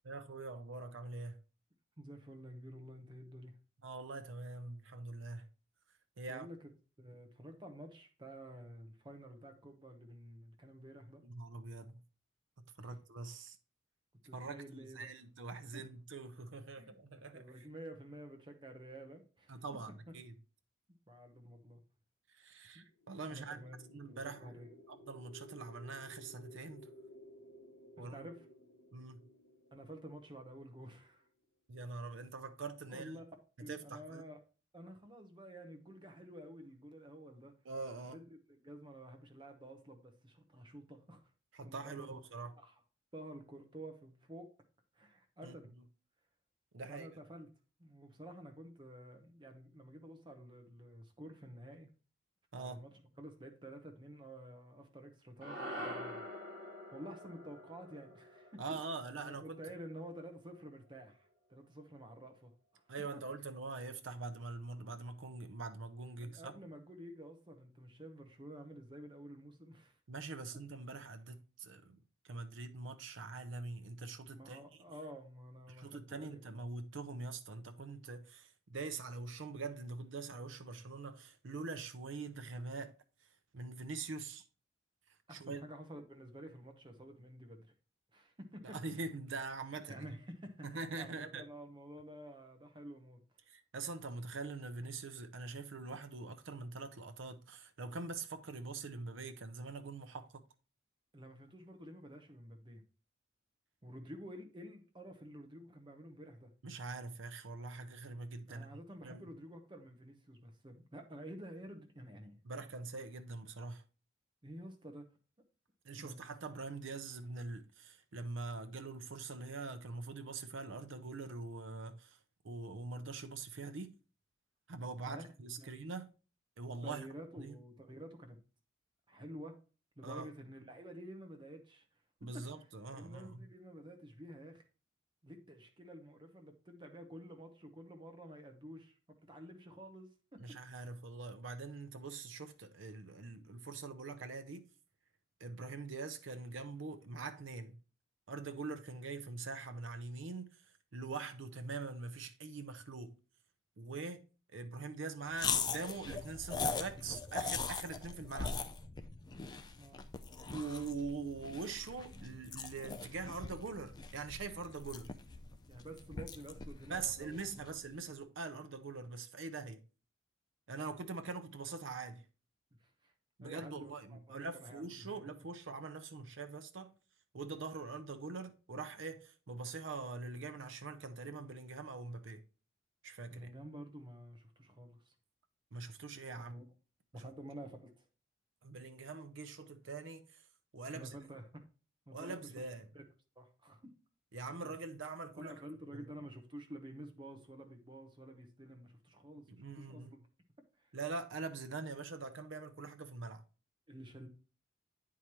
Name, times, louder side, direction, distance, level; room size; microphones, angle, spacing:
voice 1, 0.0-1.4 3.8-5.5 6.2-6.5 11.2-12.0 12.8-13.6 14.3-17.5 19.5-19.9 20.1-20.3 22.3-23.6 23.9-24.5 24.9-26.9 28.0-28.3 28.9-29.2 31.7-33.2 33.7-34.2 37.7-38.2 41.5-42.5 45.4-45.6 46.7-47.2 52.5-52.8 58.6-59.6 62.9-66.5 70.1-72.0 72.2-74.6 75.7-82.9 83.5-84.4 85.3-85.6 88.6-90.1 90.6-91.4 93.5-100.4 106.6-108.7 109.0-109.3 112.5-113.8 115.8-122.2 122.4-124.0 124.7-126.1 126.6-127.1 127.4-127.6 130.0-130.3 132.2-133.4 140.4-144.7 145.4-147.8 148.3-150.5 150.9-153.1 153.8-154.3 154.5-158.7 160.5-165.1 166.9-169.8 170.7-172.2 173.4-176.9 177.3-182.4 183.0-183.5 185.7-186.5 187.1-187.3 188.6-190.4 190.7-191.2 192.1-192.9 194.3-195.5 199.5-200.2 200.9-203.4, right 4 dB, 75° right, 0.6 m, -44 dB
voice 2, 2.0-3.5 6.3-6.6 7.0-11.2 12.8-13.0 14.3-15.1 15.7-15.8 16.8-19.6 21.1-21.8 22.7-22.8 23.3-24.8 28.0-28.5 29.7-31.3 32.9-33.2 33.6-34.4 34.7-37.6 38.0-41.3 41.6-42.2 42.5-42.7 43.1-44.5 44.9-45.7 46.9-47.5 47.8-51.9 52.6-56.2 56.9-58.6 59.2-62.8 63.1-63.2 66.2-70.0 74.3-76.4 85.3-87.7 88.1-89.0 89.9-93.2 101.1-102.8 103.8-106.5 108.5-112.4 114.4-115.1 116.0-116.2 125.1-125.3 125.6-125.8 126.8-128.4 129.1-129.6 130.0-132.0 132.3-134.6 135.2-140.8 159.8-160.0 165.7-167.7 172.8-173.1 173.4-175.3 183.3-185.1 186.4-186.7 187.1-188.0 190.9-191.6 192.1-192.6 192.9-193.0 193.4-193.8 194.6-194.7 195.4-199.4 199.8-200.0 200.8-200.9 203.9-204.3, right 1 dB, 25° right, 0.9 m, -51 dB
Artillery Drone Burnt Orange, 22.8-31.0, equal, 70° left, 0.9 m, -58 dB
sound 1, 55.4-59.9, equal, 45° right, 2.0 m, -46 dB
sound 2, 155.3-167.8, left 5 dB, 20° left, 0.3 m, -41 dB
8.9 x 4.7 x 2.9 m
head